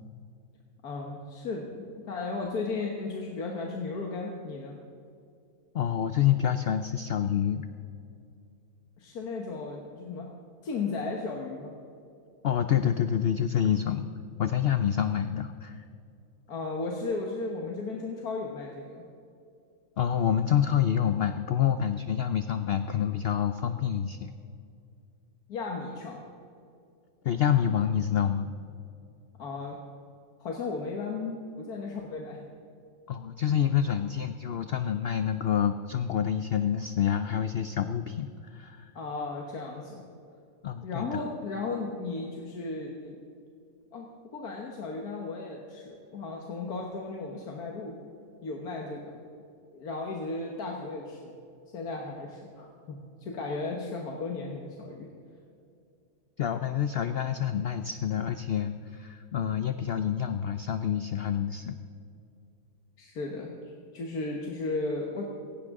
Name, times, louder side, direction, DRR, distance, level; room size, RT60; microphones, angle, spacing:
voice 1, 0.8-4.8 9.0-10.3 10.6-11.8 16.5-19.0 25.5-26.2 29.4-29.8 30.4-32.5 38.9-40.0 40.8-43.2 43.9-47.9 48.4-49.2 49.7-51.3 51.7-55.1 63.0-65.2, left 3 dB, 80° left, 0 dB, 1.8 m, -35 dB
voice 2, 5.7-7.7 12.4-14.1 14.4-15.8 20.0-24.3 27.2-28.5 33.1-38.9 40.6-41.2 56.4-61.8, left 9 dB, 65° left, 9 dB, 0.6 m, -27 dB
17.0 x 16.0 x 3.7 m, 2.5 s
omnidirectional pair, 1.6 m